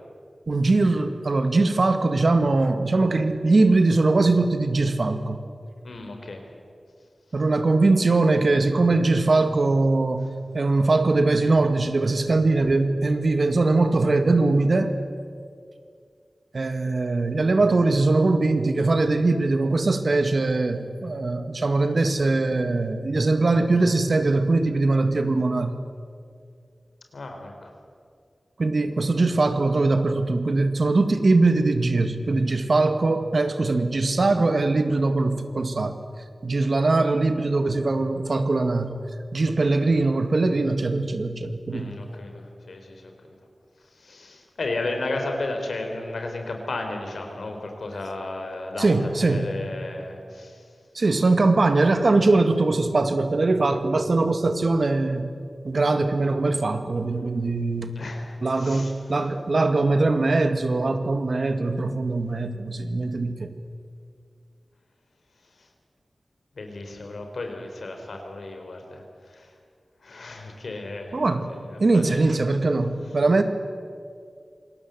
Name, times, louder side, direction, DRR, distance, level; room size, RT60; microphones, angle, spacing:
voice 1, 0.5-5.4 7.3-10.3 10.5-14.9 16.5-25.7 28.6-36.0 36.4-39.0 39.3-41.9 48.8-49.6 50.9-55.3 55.6-58.0 58.4-63.5 71.1-71.5 71.8-73.4, right 3 dB, 65° right, 8 dB, 1.9 m, -21 dB
voice 2, 5.8-6.4 27.1-27.7 41.7-43.4 43.9-50.7 58.0-58.9 59.2-59.3 65.6-65.7 66.6-69.5 70.0-71.2 71.5-72.2, left 2 dB, 85° left, 4 dB, 4.0 m, -34 dB
26.5 x 19.0 x 7.8 m, 2.2 s
cardioid pair, 45°, 0 cm